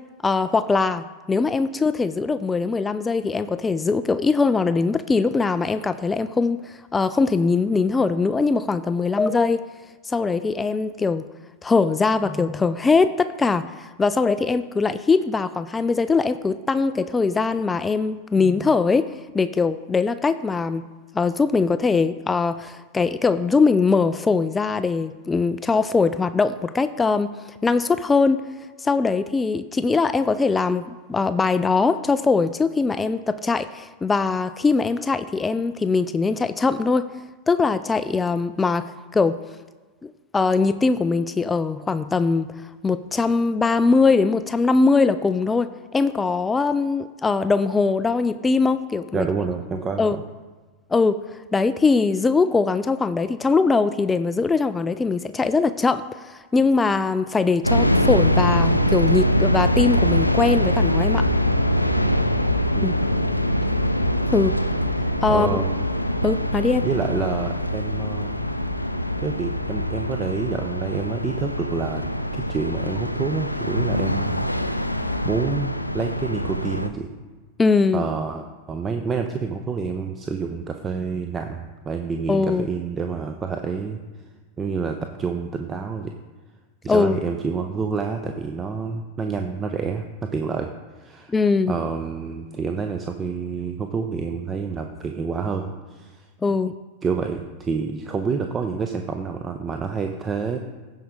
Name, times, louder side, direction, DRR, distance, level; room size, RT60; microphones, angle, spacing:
voice 1, 0.2-9.6 10.0-11.3 11.6-20.8 21.1-28.4 28.8-37.1 37.5-39.4 40.0-42.5 42.8-49.3 50.0-50.2 50.9-51.2 51.5-61.3 62.8-63.0 64.3-64.6 65.2-65.5 66.2-66.9 77.6-78.0 82.3-82.7 86.9-87.2 91.3-91.7 96.4-96.7, left 4 dB, 15° left, 12 dB, 0.3 m, -21 dB
voice 2, 49.1-50.2 62.7-63.0 65.3-65.9 66.8-68.5 69.2-72.1 72.3-74.5 75.2-77.1 77.9-84.0 84.6-86.1 86.8-90.7 91.0-91.3 91.7-96.3 97.0-100.6, right 5 dB, 20° right, 6 dB, 0.6 m, -28 dB
sound 1, 57.6-76.9, equal, 90° left, 0.5 m, -23 dB
16.0 x 5.3 x 3.7 m, 1.3 s
figure-of-eight pair, 90°, 0 cm